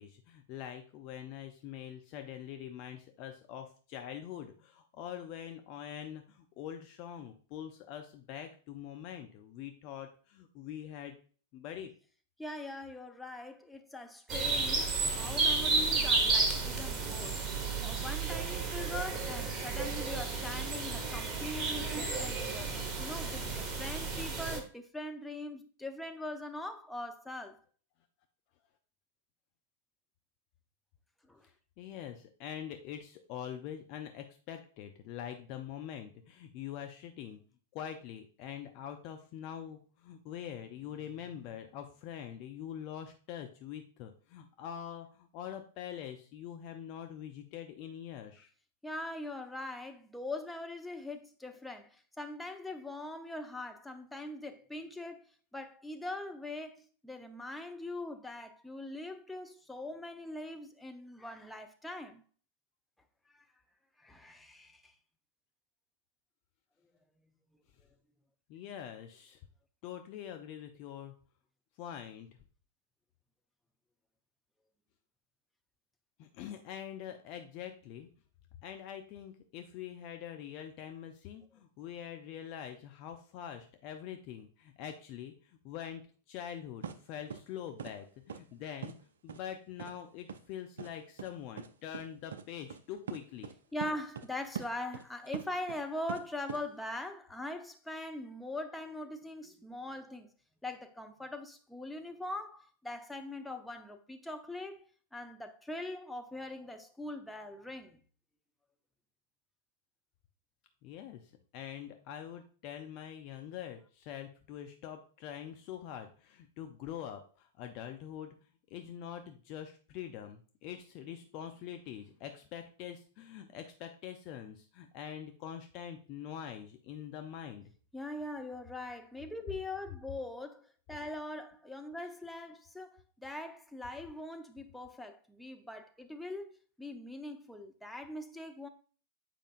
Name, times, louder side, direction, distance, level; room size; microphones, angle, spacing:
voice 1, 0.0-11.2 11.5-11.9 31.8-37.4 37.7-48.5 68.5-69.4 69.8-71.1 71.8-72.3 76.2-78.1 78.6-88.9 89.2-93.5 110.8-118.3 118.7-127.7, left 9 dB, 45° left, 0.6 m, -44 dB
voice 2, 12.4-17.4 17.8-27.6 31.2-31.5 48.8-55.2 55.5-62.2 63.3-63.5 64.0-64.9 93.7-100.3 100.6-104.8 105.1-108.0 127.9-138.7, left 1 dB, 5° left, 0.7 m, -42 dB
sound 1, 14.3-24.6, right 4 dB, 25° right, 1.2 m, -32 dB
sound 2, 86.8-87.0 87.3-87.4 87.8-87.9 88.3-88.4 88.8-89.0 89.3-89.4 89.8-89.9 90.3-90.4 90.8-90.9 91.2-91.3 91.6-91.7 91.9-92.1 92.3-92.4 92.7-92.8 93.1-93.5 93.8-94.3 94.6-95.8 96.1-96.6, right 8 dB, 65° right, 0.5 m, -41 dB
7.6 x 5.0 x 2.5 m
figure-of-eight pair, 100°, 0 cm